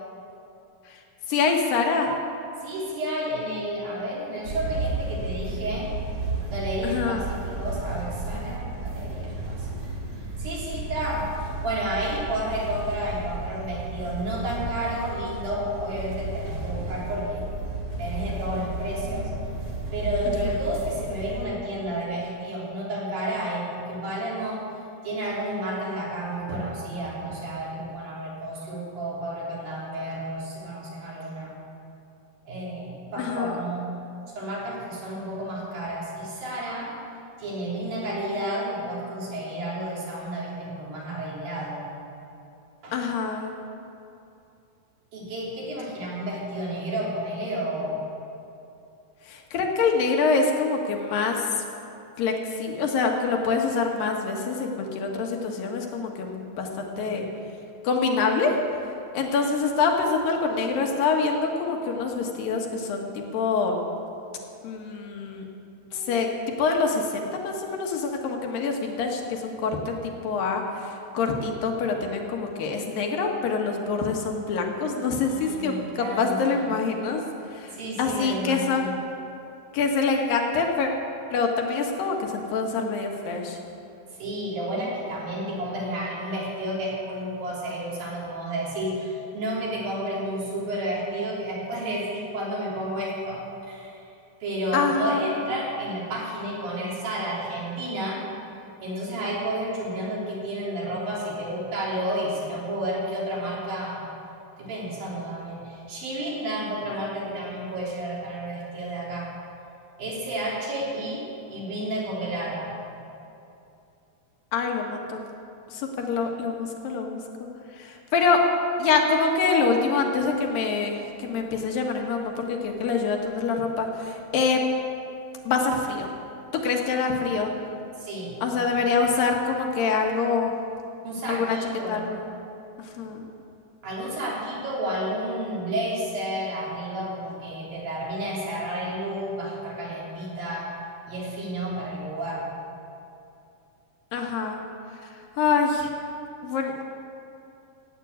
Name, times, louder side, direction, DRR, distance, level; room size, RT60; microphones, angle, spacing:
voice 1, 1.3-2.1 6.8-7.3 20.4-20.6 33.2-33.6 42.9-43.5 49.3-51.6 52.2-57.2 57.8-58.5 59.1-63.8 64.6-65.4 65.9-66.3 66.6-77.2 77.5-79.0 79.7-80.9 81.3-83.6 94.7-95.2 114.5-115.2 115.7-117.2 117.7-118.4 118.8-124.6 125.4-126.1 126.5-127.5 128.4-130.5 131.3-132.2 132.8-133.3 144.1-144.6 145.4-145.9 146.4-146.8, left 4 dB, 80° left, 2 dB, 3.2 m, -25 dB
voice 2, 2.6-5.9 6.5-9.7 10.1-11.3 11.6-17.4 18.0-19.3 19.9-24.7 25.0-31.5 32.5-33.9 34.4-37.0 37.4-41.8 42.8-43.0 45.1-48.0 57.0-57.3 65.9-66.1 75.3-76.7 77.7-78.9 84.2-94.1 94.4-98.2 98.8-104.0 104.6-109.3 110.0-112.7 128.0-128.9 131.0-132.0 133.8-140.7 141.1-142.5, right 1 dB, 90° right, -6 dB, 5.4 m, -31 dB
sound 1, 4.4-21.4, right 2 dB, 40° right, 2.5 m, -33 dB
16.5 x 8.4 x 8.4 m, 2.7 s
omnidirectional pair, 4.0 m